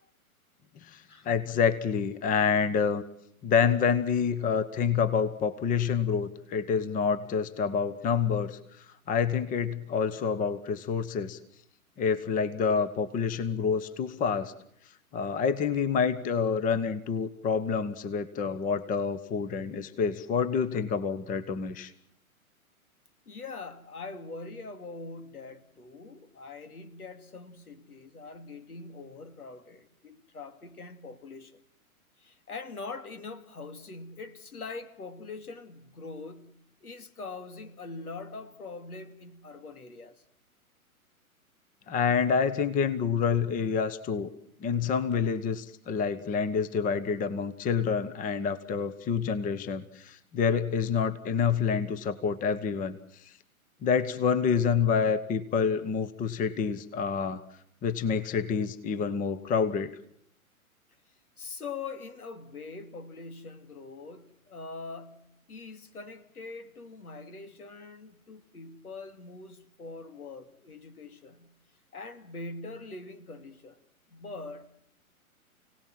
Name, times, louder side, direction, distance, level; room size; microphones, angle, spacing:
voice 1, 0.8-3.0 3.4-8.6 9.1-11.4 12.0-14.5 15.1-21.9 41.9-44.3 44.6-53.0 53.2-53.3 53.8-57.4 57.8-60.0, left 6 dB, 20° left, 1.2 m, -27 dB
voice 2, 23.3-31.6 32.2-40.2 61.1-71.5 71.9-73.8 74.1-74.7, left 3 dB, 80° left, 2.7 m, -43 dB
29.5 x 18.0 x 7.6 m
hypercardioid pair, 120°, 43 cm